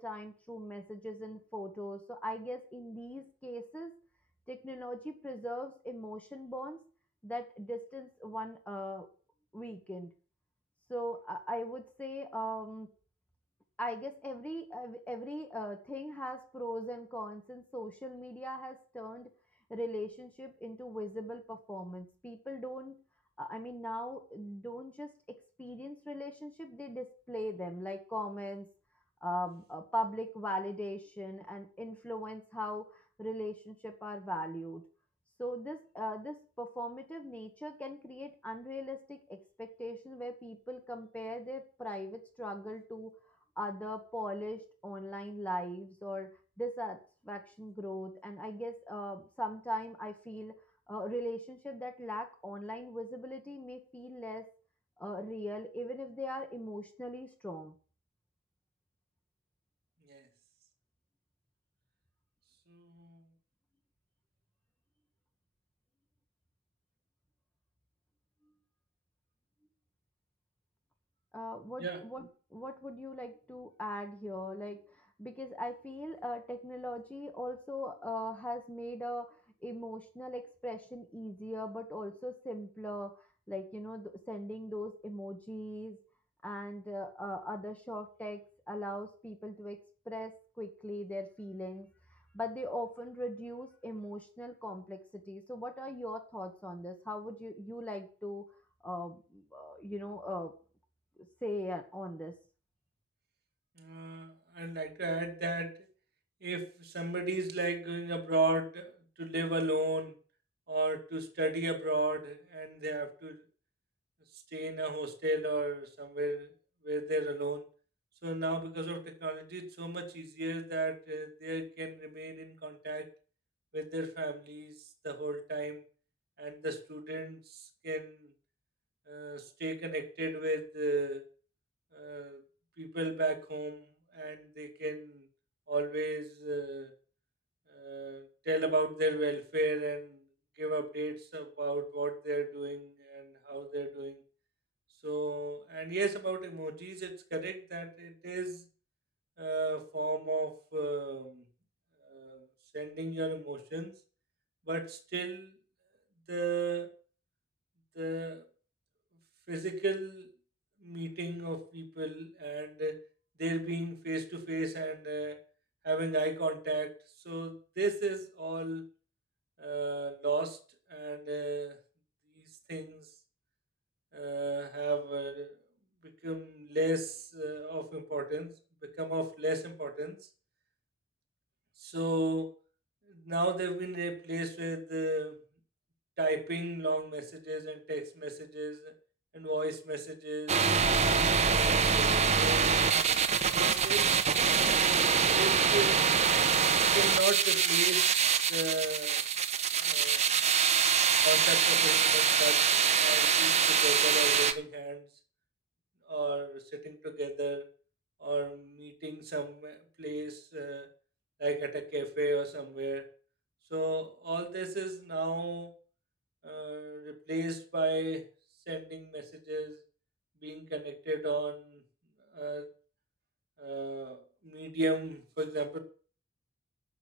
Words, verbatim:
time through messages and photos. So I guess in these cases, technology preserves emotion bonds that distance one uh, weekend. So I I would say, um, I guess every ev- every uh, thing has pros and cons, and social media has turned relationship into visible performance. People don't, uh, I mean, now don't just experience relationship; they display them, like comments, um, uh, public validation, and influence how relationship are valued. So this uh, this performative nature can create unrealistic expectations where people compare their private struggle to other polished online lives or dissatisfaction growth. And I guess uh, sometime I feel a relationship that lack online visibility may feel less uh, real even if they are emotionally strong. Yes. So, uh, what yeah, what what would you like to add here, like, because I feel uh, technology also uh, has made a emotional expression easier but also simpler, like you know th- sending those emojis and uh, uh, other short text allows people to express quickly their feelings, but they often reduce emotional complexity. So what are your thoughts on this? How would you you like to uh, uh, you know uh, say uh, on this? Uh, I'd like to add that if somebody is like going abroad to live alone or to study abroad and they have to stay in a hostel or somewhere where they're alone, so now because of technology, it's so much easier that uh, they can remain in contact with their families the whole time, and the students can uh, stay connected with uh, uh, people back home, and they can always uh, uh, tell about their welfare and give updates about what they're doing and how they're doing. So, and yes, about emojis, it's correct that it is a form of um, uh, sending your emotions, but still the the physical meeting of people and uh, there being face to face and uh, having eye contact. So this is all uh, lost, and uh, these things uh, have uh, become less uh, of importance, become of less importance. So now they've been replaced with uh, typing long messages and text messages and voice messages and uh, so this this will cannot replace the uh, concept of a human touch and being together or holding hands or sitting together or meeting some place uh, like at a cafe or somewhere. So all this is now uh, replaced by sending messages, being connected on uh, uh, medium, for example,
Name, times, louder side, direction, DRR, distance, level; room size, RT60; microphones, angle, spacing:
voice 1, 0.0-3.9 4.5-6.8 7.2-9.1 9.5-10.1 10.9-12.9 13.8-19.3 19.7-23.0 23.4-28.7 29.2-32.9 33.2-34.8 35.4-43.1 43.6-46.3 46.6-50.6 50.9-54.5 55.0-57.7 71.3-74.8 75.2-79.4 79.6-83.2 83.5-86.0 86.4-88.4 88.7-89.8 90.1-91.9 92.3-98.5 98.8-100.5 101.4-102.3, equal, 10° left, 4 dB, 2.0 m, -40 dB
voice 2, 62.7-63.2 71.8-72.0 103.8-105.7 106.4-110.1 110.7-113.4 114.5-116.5 116.8-117.6 118.2-123.1 123.7-124.7 125.0-125.8 126.4-127.4 127.8-128.3 129.1-131.2 131.9-132.4 132.8-133.8 134.1-135.2 135.7-136.9 137.7-140.2 140.6-144.2 145.0-148.7 149.4-151.4 152.0-152.5 152.7-153.9 154.7-155.5 156.3-156.9 158.0-158.4 159.5-160.3 160.8-163.0 163.4-165.4 165.8-166.9 167.3-168.8 169.6-170.6 170.9-171.8 172.7-173.0 174.1-175.5 176.2-178.5 178.8-180.2 181.8-182.5 183.1-185.3 186.2-188.9 189.3-190.6 191.3-192.8 193.5-194.9 195.3-196.0 196.9-198.2 198.5-199.2 199.8-200.2 201.2-205.0 206.1-207.7 208.2-210.9 211.4-213.0 213.7-215.7 216.4-218.2 218.7-219.8 220.4-221.8 222.3-222.6 223.6-225.8, right 2 dB, 60° right, 4 dB, 2.3 m, -34 dB
sound 1, 190.5-204.5, right 6 dB, 40° right, 1.1 m, -25 dB
11.5 x 6.9 x 8.6 m, 0.39 s
head